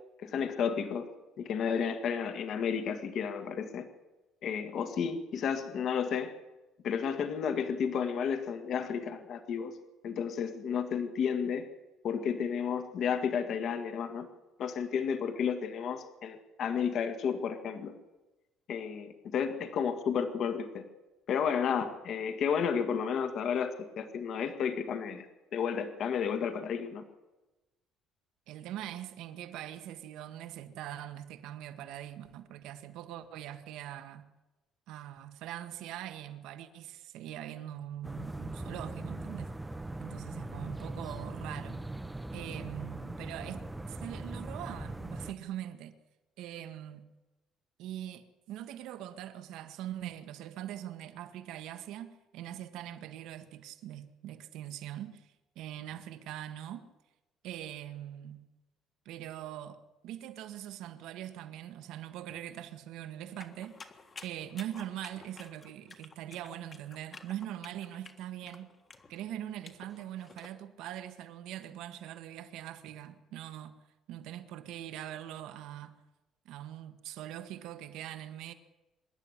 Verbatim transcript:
que son exóticos y que no deberían estar en, en América siquiera, me parece. Eh, o sí, quizás, no lo sé, pero yo no entiendo que este tipo de animales son de África nativos, entonces no se entiende por qué tenemos, de África, de Tailandia y demás, ¿no? No se entiende por qué los tenemos en América del Sur, por ejemplo. Eh, entonces es como súper, súper triste. Pero bueno, nada, eh, qué bueno que por lo menos ahora se esté haciendo esto y que cambie de vuelta, cambie de vuelta al paradigma, ¿no? El tema es en qué países y dónde se está dando este cambio de paradigma, ¿no? Porque hace poco viajé a, a Francia y en París seguía habiendo un, un zoológico, ¿entendés? Entonces es como un poco raro. Eh, pero es, se los robaban, básicamente. Eh, y no te quiero contar, o sea, son de, los elefantes son de África y Asia. En Asia están en peligro de, extin- de, de extinción, en África no. Eh, pero, ¿viste todos esos santuarios también? O sea, no puedo creer que te haya subido un elefante. Eh, no es normal, eso es lo que, que estaría bueno entender. No es normal y no está bien. ¿Querés ver un elefante? Bueno, ojalá tus padres algún día te puedan llevar de viaje a África. No, no tenés por qué ir a verlo a, a un zoológico que queda en el medio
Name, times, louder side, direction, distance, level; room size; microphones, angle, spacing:
voice 1, 0.2-1.1 1.4-3.9 4.4-6.3 6.8-9.8 10.0-11.7 12.0-14.3 14.6-17.9 18.7-20.8 21.3-25.3 25.5-27.0, left 7 dB, 45° left, 1.8 m, -32 dB
voice 2, 28.5-34.3 34.9-39.5 40.0-41.8 42.3-45.9 46.4-47.1 47.8-56.9 57.4-58.4 59.0-63.8 64.2-68.7 69.1-73.8 74.1-75.9 76.4-78.5, right 12 dB, 75° right, 1.7 m, -42 dB
sound 1, 38.0-45.3, right 2 dB, 5° right, 0.8 m, -40 dB
sound 2, 63.4-70.5, left 4 dB, 25° left, 1.6 m, -51 dB
24.5 x 11.0 x 9.9 m
cardioid pair, 165°, 0 cm